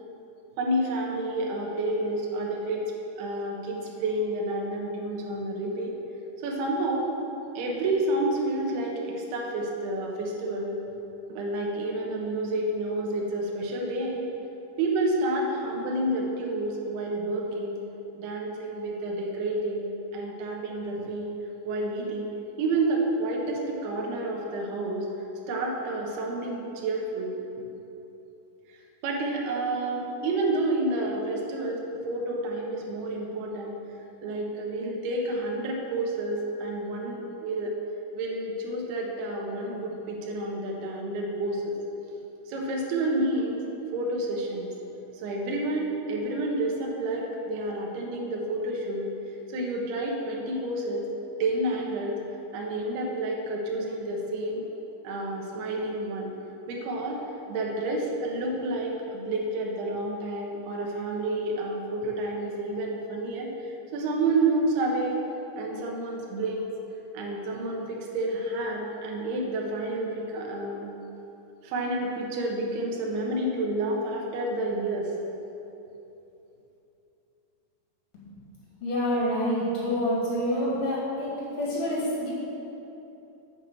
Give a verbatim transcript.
funny family uh, playlist or the kids uh, kids playing the random tunes on the repeat. So somehow every song feels like extra fest- uh, festival. Well, like even the music knows it's a special day. People start humbling the tunes while working, dancing with the decorating, and tapping the feet while eating. Even the quietest corner of the house start uh, sounding cheerful. But uh, even though in the festivals, photo time is more important. Like uh, we'll take a hundred poses and one will will choose that uh, one good picture on that uh, hundred poses. So festival means photo sessions. So everyone everyone dress up like they are attending the photo shoot. So you try twenty poses, ten angles, and end up like uh, choosing the same uh, smiling one because the dress look like blinked at the wrong time or a family uh, photo time is even funnier. So someone looks away and someone blinks and someone fix their hair and yet the final pic- uh, final picture becomes a memory to laugh after the years. Yeah, right. True. Also, you know the it festival is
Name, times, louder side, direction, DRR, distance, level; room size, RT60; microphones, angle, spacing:
voice 1, 0.6-2.9 3.2-5.9 6.4-7.1 7.5-10.7 11.3-14.3 14.8-17.8 18.1-19.9 20.1-21.3 21.6-22.3 22.6-25.1 25.5-27.7 29.0-33.7 34.2-37.7 38.1-41.8 42.5-43.6 43.9-44.7 45.2-49.1 49.5-51.1 51.4-52.2 52.5-54.6 55.0-56.3 56.7-57.2 57.5-63.5 63.9-65.2 65.5-66.7 67.1-71.0 71.6-75.1, right 2 dB, 75° right, -1 dB, 3.2 m, -29 dB
voice 2, 78.8-82.3, equal, 40° left, -7 dB, 3.1 m, -27 dB
9.1 x 7.1 x 7.1 m, 2.9 s
omnidirectional pair, 4.7 m